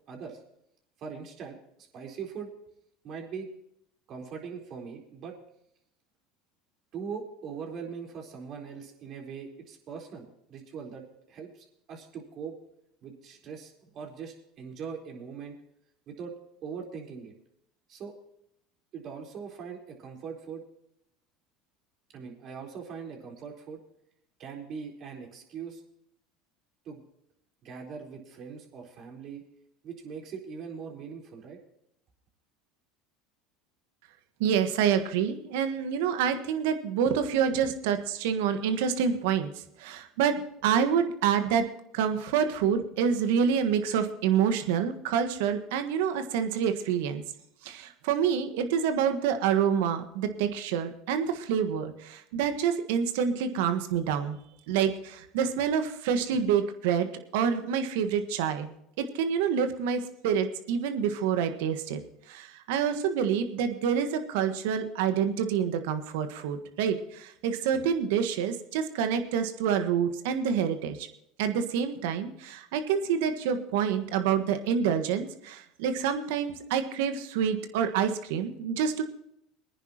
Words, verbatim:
others. For instance, spicy food might be comforting for me, but too overwhelming for someone else. In a way, it's personal ritual that helps us to cope with stress or just enjoy a moment without overthinking it. So it also find a comfort food I mean, I also find a comfort food can be an excuse to gather with friends or family, which makes it even more meaningful, right? Yes, I agree. And you know, I think that both of you are just touching on interesting points. But I would add that comfort food is really a mix of emotional, cultural, and you know, a sensory experience. For me, it is about the aroma, the texture, and the flavor that just instantly calms me down. Like the smell of freshly baked bread or my favorite chai. It can, you know, lift my spirits even before I taste it. I also believe that there is a cultural identity in the comfort food, right? Like certain dishes just connect us to our roots and the heritage. At the same time, I can see that your point about the indulgence, like sometimes I crave sweet or ice cream just to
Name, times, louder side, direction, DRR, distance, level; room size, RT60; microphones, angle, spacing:
voice 1, 0.1-0.4 1.0-1.6 1.9-2.5 3.0-3.5 4.1-5.3 6.9-12.5 13.0-15.6 16.1-16.3 16.6-17.3 17.9-18.1 18.9-20.6 22.1-23.8 24.4-25.8 26.8-27.0 27.6-29.4 29.8-31.6, right 6 dB, 50° right, 1 dB, 4.2 m, -41 dB
voice 2, 34.4-41.6 41.9-47.2 47.6-54.4 54.7-57.1 57.3-58.7 59.0-62.0 62.3-71.1 71.4-79.0, right 7 dB, 75° right, 8 dB, 1.5 m, -27 dB
23.0 x 10.0 x 3.0 m, 0.75 s
hypercardioid pair, 85°, 0 cm